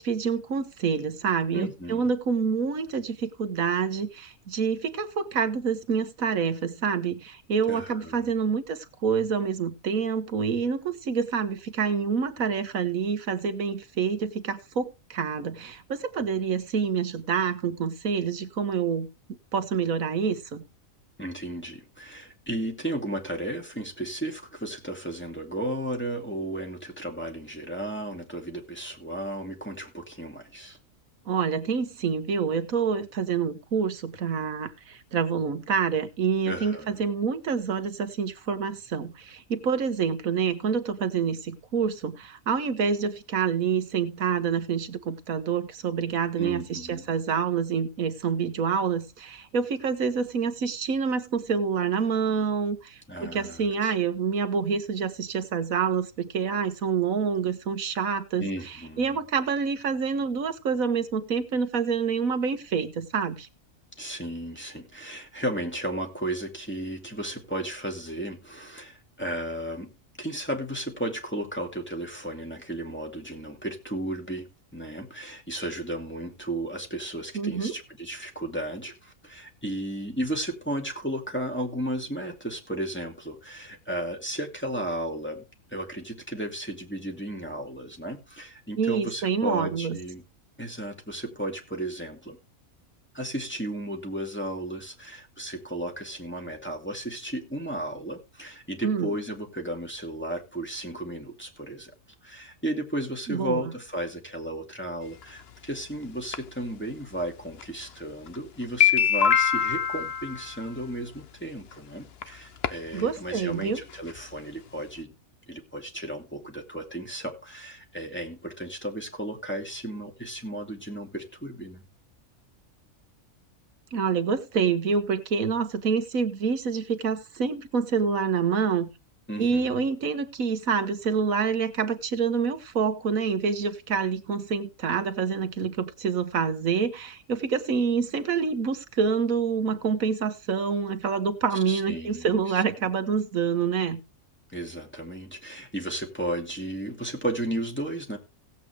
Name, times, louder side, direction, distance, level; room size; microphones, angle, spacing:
voice 1, 0.0-19.1 19.5-20.6 31.3-63.5 77.3-77.7 88.8-90.0 98.8-99.1 103.3-103.7 112.9-113.8 123.9-128.9 129.4-144.0, right 6 dB, 75° right, 1.6 m, -27 dB
voice 2, 1.5-2.1 7.7-8.3 21.2-30.8 36.5-37.0 46.4-47.0 53.1-53.9 58.4-59.2 64.0-69.9 70.2-74.5 74.7-85.4 85.7-90.2 90.6-92.4 93.1-101.9 102.2-115.1 115.5-121.8 129.3-129.8 141.7-142.6 144.5-148.2, right 1 dB, 10° left, 2.4 m, -34 dB
sound 1, 105.2-105.3 106.3-106.4 107.6-107.7 108.3-108.4 108.6-110.6 111.7-111.8 112.2-112.3 112.6-113.0 113.3-113.4 113.6-113.7 114.1-114.2, left 8 dB, 50° left, 0.9 m, -23 dB
17.0 x 8.2 x 3.4 m
omnidirectional pair, 1.5 m